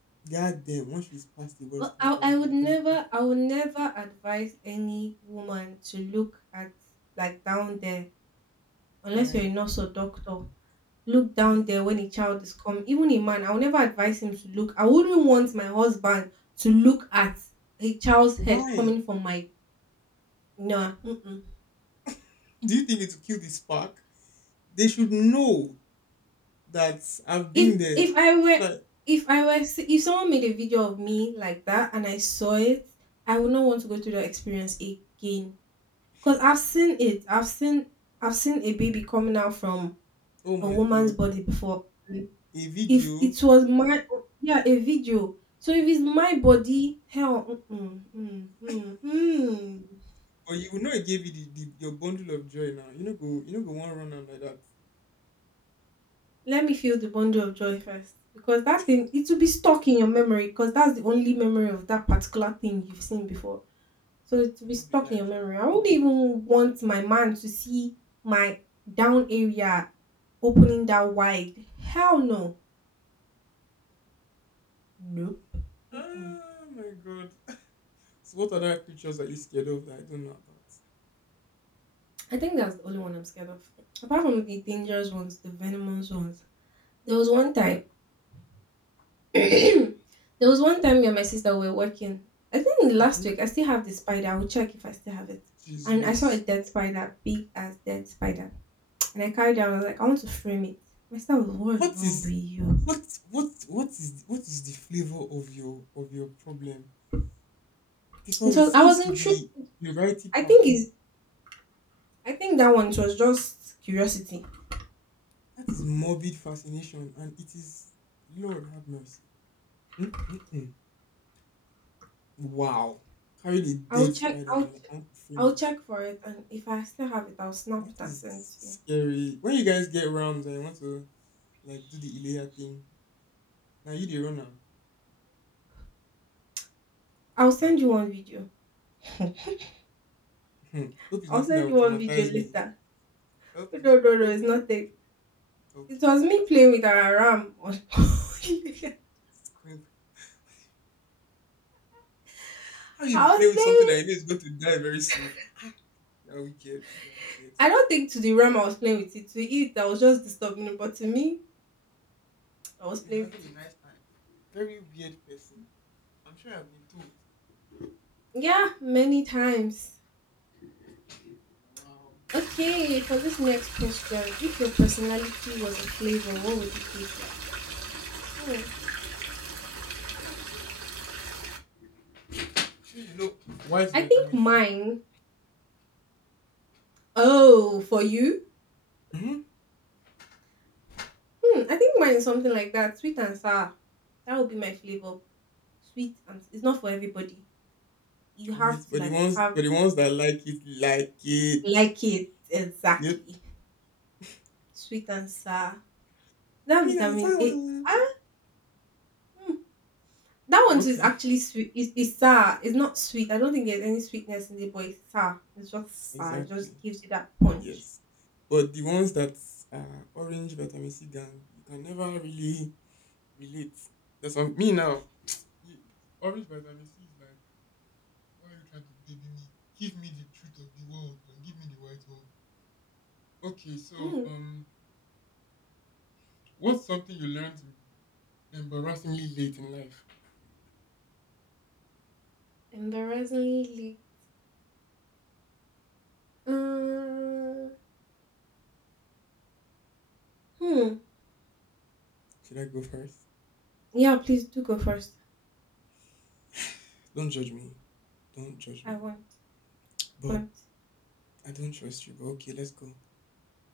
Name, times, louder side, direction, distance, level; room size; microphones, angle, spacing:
voice 1, 0.2-2.7 9.1-9.5 11.4-11.6 18.4-18.9 22.1-22.2 22.6-23.9 24.7-25.7 26.7-28.0 28.6-28.8 40.4-41.1 42.5-43.3 48.7-48.8 50.5-54.5 64.8-65.2 75.9-77.6 78.3-80.4 93.2-93.3 95.7-96.4 101.7-102.2 102.9-103.0 103.3-106.8 108.4-109.4 109.8-110.2 110.4-110.5 115.7-117.7 118.3-119.1 120.0-120.7 122.4-123.0 123.4-125.0 125.3-125.5 127.8-128.2 128.7-131.0 131.6-132.8 133.8-134.6 140.7-142.5 143.5-143.9 144.2-144.3 145.7-145.8 149.6-149.8 150.2-150.3 153.0-155.3 155.6-155.7 156.3-157.5 163.0-164.0 164.5-165.4 166.3-167.1 167.7-167.9 170.6-171.4 171.8-172.1 181.8-184.3 189.1-189.4 190.9-191.1 198.5-201.6 203.0-203.2 204.2-204.4 206.8-207.8 210.7-211.1 216.1-216.8 217.6-217.7 218.5-219.3 219.7-222.7 223.4-223.7 224.2-225.0 225.3-225.4 225.6-225.8 226.2-226.9 227.2-227.3 228.4-228.8 229.1-229.5 229.8-230.2 230.6-232.2 233.4-234.6 236.6-237.7 238.5-240.0 252.5-253.1 256.5-256.9 257.1-257.7 258.4-259.0 260.2-260.4 261.4-262.9, left 4 dB, 40° left, 0.4 m, -31 dB
voice 2, 1.8-6.2 6.5-6.7 7.2-8.0 9.0-10.4 11.1-16.2 16.6-17.3 17.8-19.4 20.6-21.4 27.6-27.7 28.0-28.6 29.1-32.8 33.3-34.9 35.2-35.5 36.3-37.8 38.2-39.9 40.6-41.7 42.1-42.2 42.9-45.3 45.6-50.0 56.5-58.0 58.5-63.6 64.3-67.9 68.2-68.5 69.0-69.8 70.4-71.5 71.8-72.5 75.0-75.3 76.1-76.3 82.3-83.5 84.1-86.3 87.1-87.8 89.3-89.9 90.4-92.2 92.5-95.3 95.8-98.5 99.1-100.7 101.3-102.9 108.4-109.1 110.3-110.8 112.2-113.5 113.9-114.4 123.9-124.6 125.4-126.4 126.7-128.4 128.6-128.7 137.4-138.4 139.0-139.7 141.0-142.6 143.7-144.8 145.9-148.8 152.4-153.9 155.1-155.3 156.8-161.3 162.8-163.3 168.3-169.7 172.3-176.7 176.9-177.3 178.4-178.7 184.1-185.0 187.2-188.4 191.4-193.7 194.3-195.1 196.0-197.2 198.4-199.1 199.4-199.5 201.6-202.2 202.5-203.0 204.8-205.8 206.7-207.5 207.8-208.1 209.4-209.5 210.5-215.8 216.2-217.6 234.0-234.3 242.7-243.9 246.5-247.7 250.6-251.0 253.9-254.4 254.7-255.0 258.8-259.2 260.3-260.4, right 1 dB, 20° right, 0.9 m, -23 dB
sound 1, 172.3-181.6, right 4 dB, 65° right, 1.1 m, -37 dB
4.6 x 2.0 x 4.0 m
head